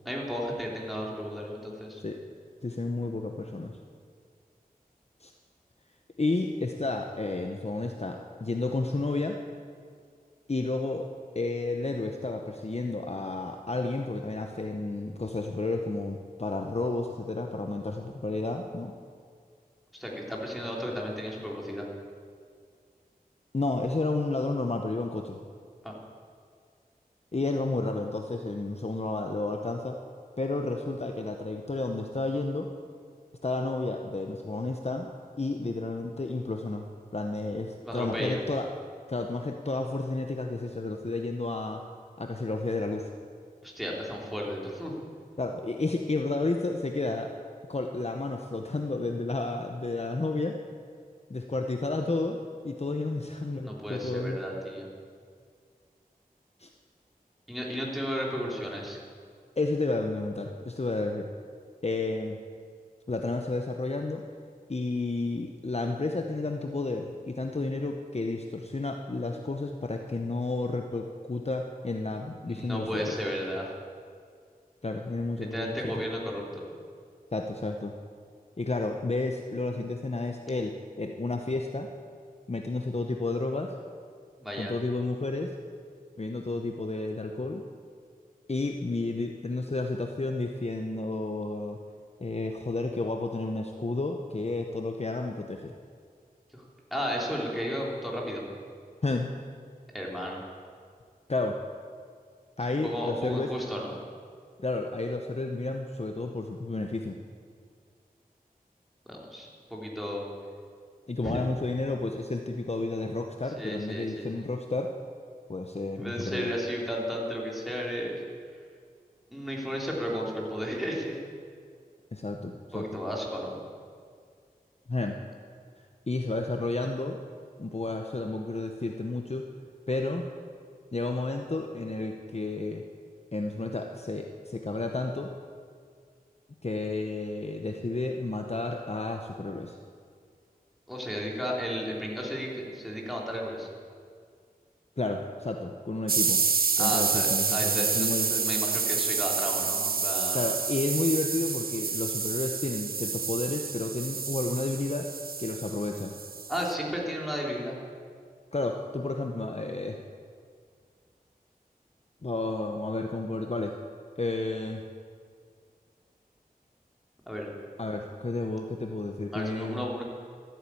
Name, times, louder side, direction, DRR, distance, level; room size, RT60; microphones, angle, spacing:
voice 1, 0.1-2.0 19.9-21.8 25.8-25.9 37.8-38.4 43.6-44.9 53.6-54.9 57.5-59.0 72.4-73.7 75.5-76.7 84.4-84.7 96.5-96.6 96.9-98.4 99.9-100.4 102.8-104.0 109.1-110.3 111.2-111.4 113.6-114.5 116.0-118.1 119.3-121.2 122.7-123.6 140.9-143.7 146.8-150.4 156.5-157.8 167.3-167.5 169.3-170.0, equal, ahead, -3 dB, 3.5 m, -33 dB
voice 2, 2.6-3.7 5.2-5.3 6.2-9.4 10.5-18.9 23.5-25.4 27.3-30.0 30.4-32.7 33.4-35.1 35.4-36.9 37.1-38.7 39.1-41.8 42.2-43.1 45.4-47.3 47.7-50.6 51.3-52.4 52.6-54.4 56.6-56.7 59.6-61.3 61.8-62.4 63.1-64.2 64.7-73.1 74.8-76.1 77.3-78.0 78.6-81.9 82.5-83.8 84.5-85.5 86.2-87.6 88.5-91.8 92.2-95.7 99.0-99.3 101.3-101.6 102.6-103.5 104.6-107.2 111.1-114.9 115.5-116.5 122.1-122.9 124.9-125.2 126.1-127.2 127.6-129.5 129.9-130.3 130.9-132.8 133.3-135.3 136.6-139.8 145.0-146.4 146.8-148.3 150.3-155.1 155.4-156.2 158.5-160.0 162.2-163.7 164.2-164.9 167.8-169.9, left 2 dB, 45° left, 4 dB, 0.9 m, -31 dB
sound 1, 146.1-156.7, right 5 dB, 75° right, 0.6 m, -28 dB
13.5 x 9.1 x 8.5 m, 2.1 s
wide cardioid pair, 55°, 16 cm